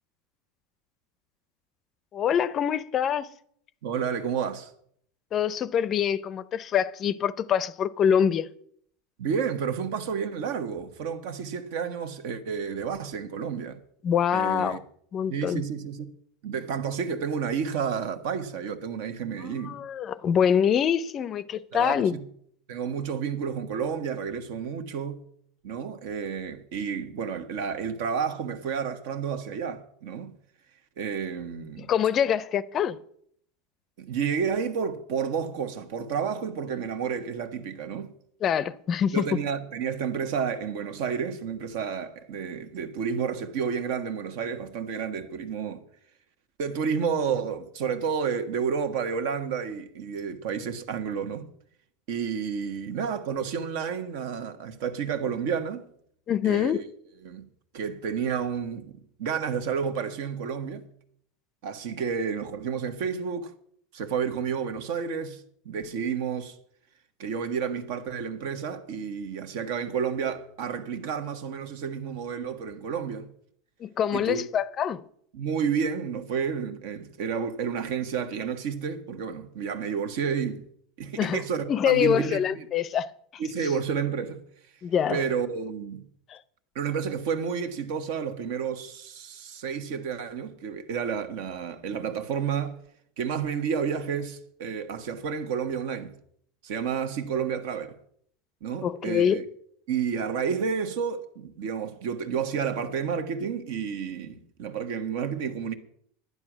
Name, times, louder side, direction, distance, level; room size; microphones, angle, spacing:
voice 1, 2.1-3.3 5.3-8.5 14.0-14.8 15.1-15.6 19.4-22.2 31.8-33.0 38.4-39.2 56.3-56.8 73.8-75.0 81.2-81.4 81.7-83.1 84.8-85.2 86.3-86.4 98.8-99.4, left 8 dB, 30° left, 0.5 m, -25 dB
voice 2, 3.8-4.7 9.2-13.8 14.3-14.8 15.3-16.1 16.4-19.8 21.7-22.2 22.7-25.2 25.6-30.4 31.0-31.9 34.0-38.1 39.1-45.8 46.6-51.5 52.1-55.9 56.4-56.8 57.2-57.5 57.7-60.8 61.6-63.5 63.9-66.6 67.2-73.3 74.1-74.5 75.3-80.6 81.0-82.6 83.4-84.4 85.1-86.1 86.7-92.8 93.2-96.1 96.6-98.0 98.6-99.4 99.9-105.7, right 6 dB, 70° right, 1.4 m, -30 dB
11.0 x 9.7 x 6.2 m
supercardioid pair, 140°, 0 cm